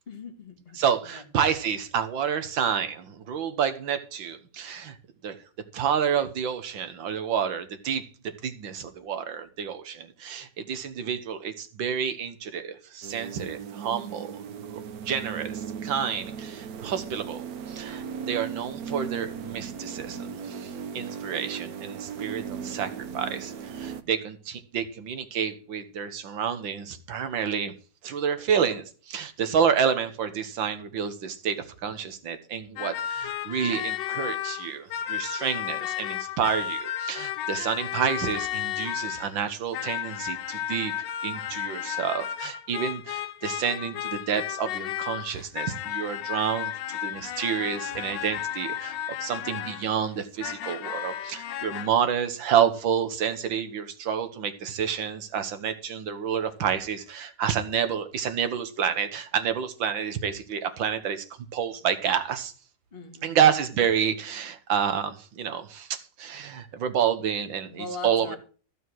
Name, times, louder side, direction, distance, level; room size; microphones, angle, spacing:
voice 1, 0.1-1.3 62.9-63.4 67.7-68.4, left 3 dB, 35° left, 1.8 m, -41 dB
voice 2, 0.8-5.0 5.2-5.4 5.7-8.1 8.4-14.4 14.7-27.7 28.0-40.9 41.2-62.5 63.2-68.4, right 8 dB, 85° right, 1.9 m, -29 dB
sound 1, 13.0-24.0, right 7 dB, 60° right, 1.1 m, -37 dB
sound 2, 32.8-39.5 39.7-50.0 50.4-51.9, left 11 dB, 75° left, 1.3 m, -33 dB
14.5 x 6.4 x 6.2 m
omnidirectional pair, 2.0 m